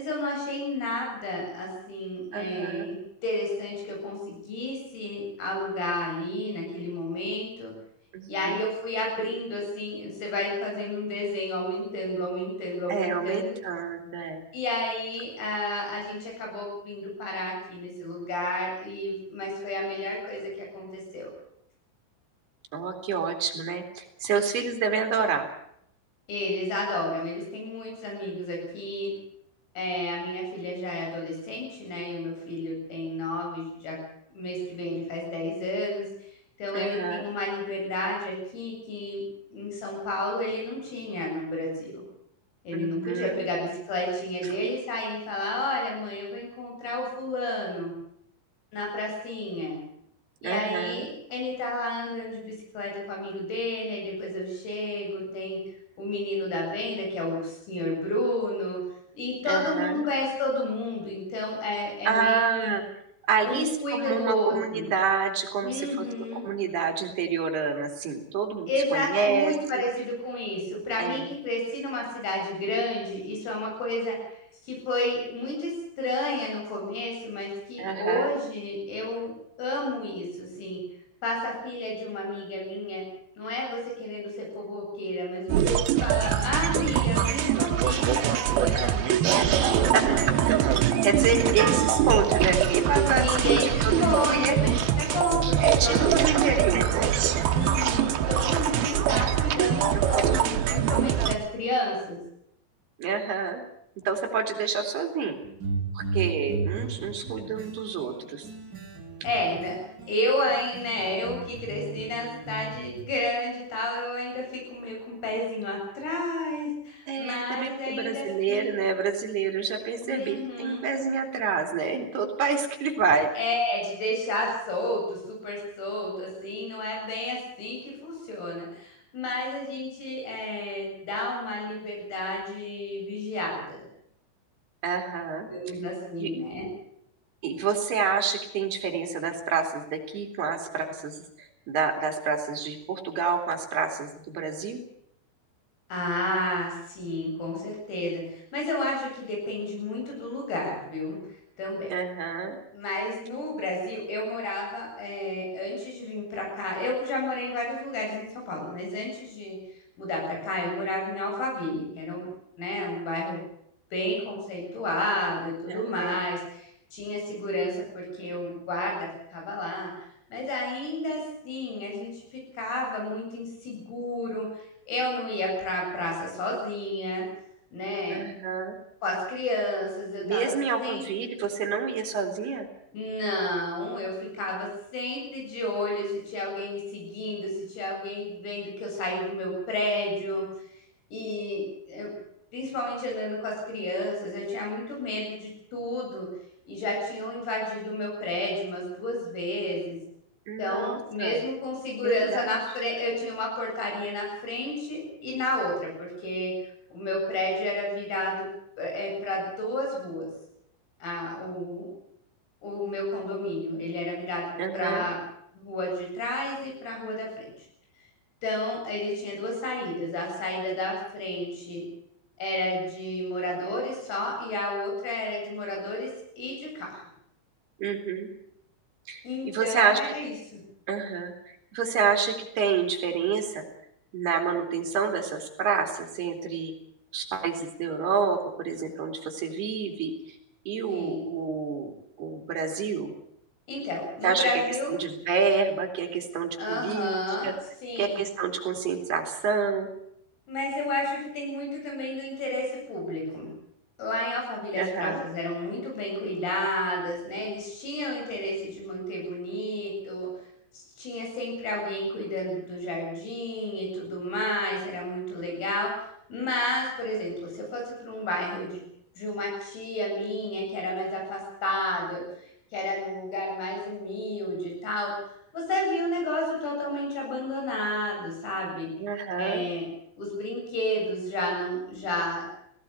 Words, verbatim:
Mas eu não achei nada, assim, Aham. eh, interessante que eu conseguisse alugar ali naquele momento, e aí Uhum. eu fui abrindo, assim, você vai fazendo um desenho, aumentando, aumentando, É, aumentando, aumentando, é. e aí a a gente acabou vindo parar aqui nesse lugar e mas foi a melhor coisa que aconteceu. Ó, que ótimo, né. Seus filhos devem adorar. Eles adoram, eles têm muitos amigos aqui, eh, a minha filha já é adolescente, né, e o meu filho tem nove, já mês que vem ele faz dez anos, então ele tem Aham. uma liberdade aqui que em São Paulo ele não tinha no Brasil. Ele não podia Uhum. pegar a bicicletinha dele e sair e falar: "Olha mãe, eu vou encontrar o fulano na pracinha", e Aham. aí ele tá lá andando de bicicleta com o amigo dele, aí depois eu chego, tem o menino da venda, que é o senhor Bruno, e todo mundo Aham. conhece todo mundo, então é é meio Ah, que aí um se cuida formou do uma outro. comunidade, como se fosse uma Uhum. comunidade interiorana, assim, todo mundo se Exa é muito conhece. parecido com isso. Pra mim É. que cresci numa cidade grande, isso é uma coisa que foi muito estranha no começo, mas que Aham. hoje eu amo isso, assim. Passa a filha de uma amiga minha, não é você querendo ser fofoqueira, mas você fala: "Ah, amiga, vem Quer dizer, ele se esconde, né, porque passa a E filha de ele todo mundo e é esconde, é bom. é típico do interior. Sim, e tá cuidando principalmente das crianças. Aham. Então você pode deixar sozinho, porque uns uns cuidam dos outros. É, né, eu aí, né, eu que cresci na cidade grande e tal, eu ainda fico meio com o pezinho atrás, É, também mas porque ainda brasileiro, assim né, brasileiro eu já percebi que tem um Uhum. pezinho atrás, né, em todo país que ele vai. É, de deixar solto, super solto, assim, não é bem assim que funciona. Mas a gente, eh, dá uma liberdade vigiada. Aham. Digamos assim, E né. e você acha que tem diferença das praças daqui com as praças da das praças de Portugal com as praças do Brasil? Ah, sim, com certeza. Mas eu acho que depende muito do lugar, viu, também. Aham. Mas no Brasil eu morava, eh, antes de vir pra cá eu já morei em vários lugares em São Paulo, mas antes de mudar pra cá eu morava em Alphaville, que era um, né, um bairro bem conceituado e tudo Aham. mais, tinha segurança porque o guarda ficava lá, mas ainda assim a gente ficava muito inseguro, eu não ia pra praça sozinha, né, Aham. com as crianças, eu estava Mesmo em sempre Alphaville, você não ia sozinha? Não, eu ficava sempre de olho se tinha alguém me seguindo, se tinha alguém vendo que eu saí do meu prédio, e eu principalmente andando com as crianças, eu tinha muito medo de tudo, e já tinham invadido o meu prédio umas duas vezes, então Nossa, mesmo com segurança na verdade. fren eu tinha uma portaria na frente e na outra, porque o meu prédio era virado, eh, pra duas ruas, a o o meu condomínio, ele era virado Aham. pra rua de trás e pra rua da frente. Então ele tinha duas saídas, a saída da frente era de moradores só e a outra era de moradores e de carro. Uhum. E você Então acha era isso. aham. Você acha que tem diferença na manutenção dessas praças entre os países da Europa, por exemplo, onde você vive, e o Sim. o o Brasil? Então, Você no acha que é questão Brasil de verba, que é questão de política, Aham, que é sim. questão de conscientização? Mas eu acho que tem muito também do interesse público. Lá em Alphaville as Aham. praças eram muito bem cuidadas, né, eles tinham interesse de manter bonito, tinha sempre alguém cuidando do jardim e tudo mais, era muito legal, mas, por exemplo, se eu fosse pra um bairro de de uma tia minha que era mais afastado, que era num lugar mais humilde e tal, você via o negócio totalmente abandonado, sabe. Aham. Eh, os brinquedos já não já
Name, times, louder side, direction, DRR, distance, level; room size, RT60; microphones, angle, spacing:
voice 1, 0.0-3.0 3.2-7.7 8.3-13.6 14.5-21.3 26.3-29.1 29.8-34.0 34.3-36.1 36.6-39.2 39.5-42.0 42.7-47.9 48.7-49.8 50.4-55.6 56.0-58.8 59.1-62.8 63.4-64.8 65.6-66.5 68.7-79.3 79.6-80.8 81.2-83.1 83.4-90.6 93.1-96.5 97.5-102.2 109.2-109.8 110.1-118.8 120.0-120.8 123.4-133.8 135.5-136.7 145.9-151.2 151.6-152.0 152.7-159.6 160.0-162.3 162.6-163.4 163.9-170.0 170.3-177.3 177.7-178.2 179.0-180.5 180.8-181.3 182.9-190.5 191.1-192.1 192.5-196.3 196.7-200.0 200.6-208.5 208.8-210.3 211.0-211.9 212.6-215.2 215.6-217.7 218.4-221.8 222.4-226.1 226.4-227.0 229.2-230.6 240.9-241.3 243.7-244.9 246.6-247.5 247.8-248.2 250.5-253.5 254.0-260.3 260.7-268.8 269.2-278.9 279.4-279.9 280.2-282.4, left 1 dB, 80° left, 0 dB, 11.0 m, -31 dB
voice 2, 2.3-2.9 8.1-8.7 12.9-14.4 22.7-25.5 36.7-37.2 42.7-43.4 50.4-51.1 59.5-60.1 62.1-62.8 63.3-66.1 66.4-69.5 71.0-71.3 77.8-78.4 89.3-89.5 89.9-90.3 90.7-93.6 94.0-94.6 95.6-97.2 97.4-97.6 99.9-100.4 103.0-103.6 104.0-105.4 105.9-108.5 117.1-123.3 134.8-135.5 136.2-136.3 137.4-144.8 151.9-152.6 165.7-166.2 178.1-178.8 180.2-182.7 200.5-201.4 202.0-202.5 214.6-215.1 227.8-228.3 229.1-230.0 230.9-231.3 231.7-233.6 234.1-236.7 237.1-240.1 240.7-241.9 242.2-243.1 244.2-244.5 244.9-247.5 248.0-249.9 254.7-255.2 279.0-279.6, right 6 dB, 55° right, 4 dB, 4.4 m, -28 dB
sound 1, 85.5-101.3, right 11 dB, 80° right, 2.2 m, -23 dB
sound 2, 105.4-110.2 110.5-113.0, right 4 dB, 20° right, 2.6 m, -35 dB
19.0 x 17.0 x 9.5 m, 0.73 s
omnidirectional pair, 6.0 m